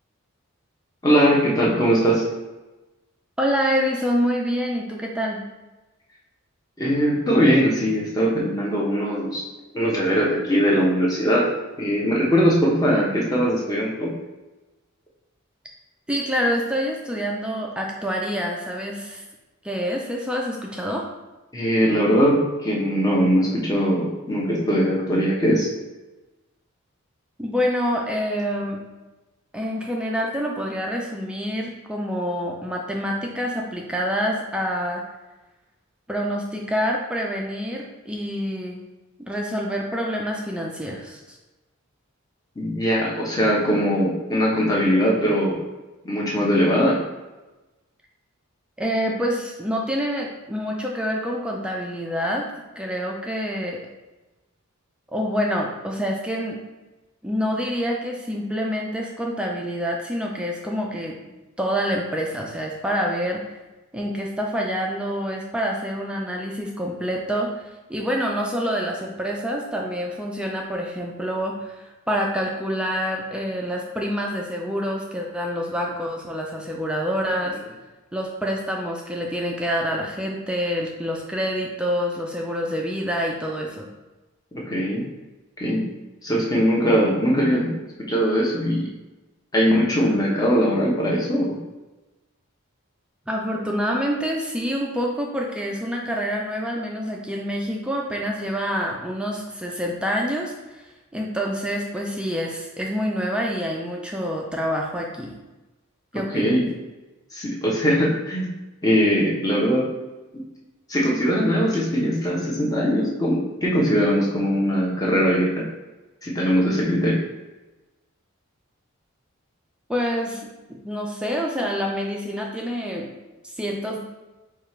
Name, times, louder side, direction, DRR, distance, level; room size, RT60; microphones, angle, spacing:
voice 1, 1.0-2.2 6.8-9.4 9.7-11.5 11.8-14.1 21.5-25.7 42.6-45.6 46.0-47.0 84.7-85.0 85.6-85.9 86.2-87.7 88.1-88.9 89.5-91.5 106.3-106.6 107.3-108.5 108.8-109.9 110.3-110.4 110.9-115.7 116.2-117.2, equal, 15° left, -4 dB, 0.9 m, -20 dB
voice 2, 3.4-5.4 16.1-19.2 19.6-21.1 27.4-28.8 29.5-35.0 36.1-38.8 39.3-41.2 48.8-52.5 52.8-53.8 55.1-56.6 57.2-61.2 61.6-63.4 63.9-67.6 67.9-77.6 78.1-83.9 93.3-100.8 101.1-105.3 106.1-106.6 119.9-120.4 120.7-123.1 123.4-124.0, equal, 5° right, -1 dB, 0.4 m, -27 dB
4.8 x 2.4 x 4.4 m, 1.1 s
head